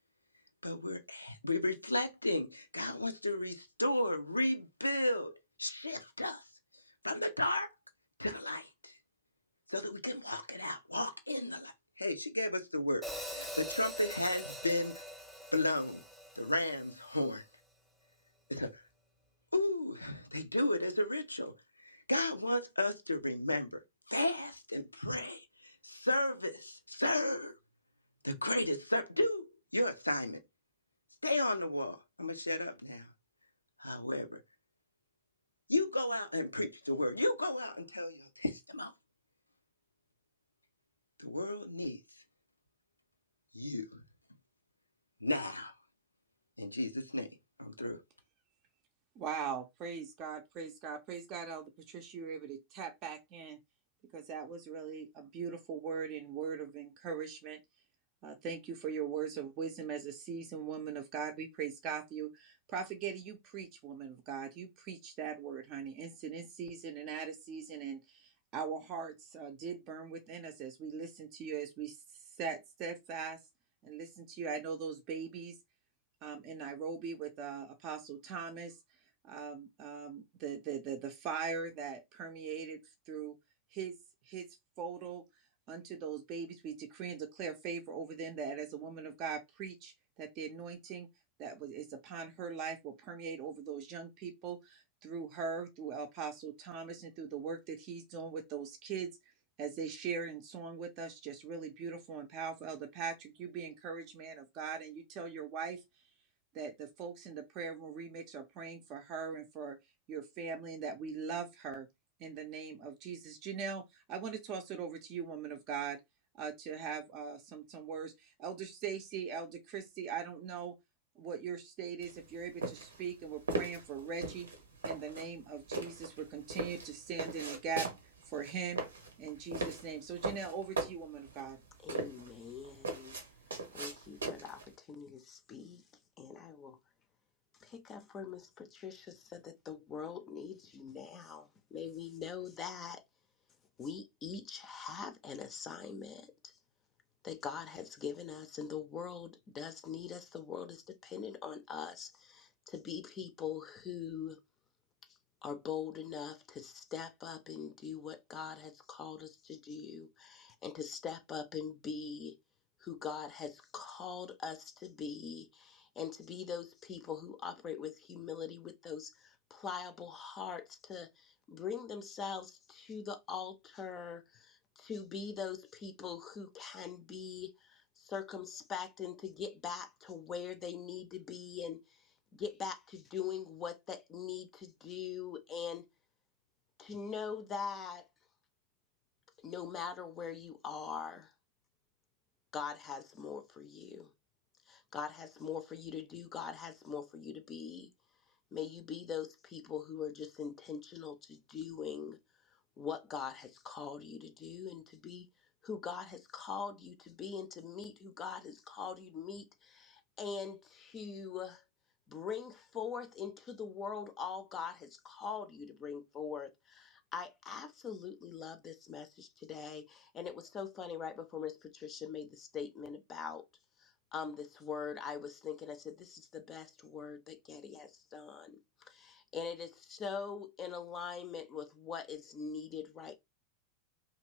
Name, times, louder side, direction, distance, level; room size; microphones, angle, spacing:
voice 1, 0.6-5.3 5.6-6.4 7.0-7.7 8.2-8.9 9.7-11.7 12.0-15.0 15.5-16.0 16.4-17.4 18.5-18.8 19.5-21.5 21.9-23.8 24.1-27.5 28.2-30.4 31.2-33.1 33.8-34.4 35.7-38.9 41.2-42.0 43.5-44.0 45.2-45.7 46.6-47.3 47.6-48.0, left 1 dB, 85° left, 0.4 m, -33 dB
Hi-hat, 13.0-17.2, equal, 5° right, 0.8 m, -44 dB
voice 2, 49.2-53.6 54.1-57.6 58.2-72.0 72.4-73.4 73.8-75.5 76.2-78.8 79.2-82.8 83.1-83.3 83.7-84.0 84.2-84.5 84.8-85.2 85.7-91.1 91.4-99.1 99.6-105.8 106.5-109.8 110.1-111.9 112.2-116.0 116.4-120.8 121.2-124.5 124.8-127.9 128.3-128.8 129.2-131.6, right 6 dB, 40° right, 0.5 m, -41 dB
sound 1, 122.0-134.7, right 2 dB, 75° right, 0.7 m, -39 dB
voice 3, 131.8-133.2 133.7-135.8 136.2-136.8 137.6-143.0 143.8-146.5 147.2-154.4 155.4-162.4 162.8-181.8 182.3-185.8 186.8-188.0 189.4-191.3 192.5-194.1 194.7-197.9 198.5-202.2 202.8-205.3 205.6-211.6 212.1-223.4 223.8-233.2, left 7 dB, 30° left, 0.5 m, -43 dB
2.9 x 2.5 x 3.0 m
figure-of-eight pair, 90°, 0 cm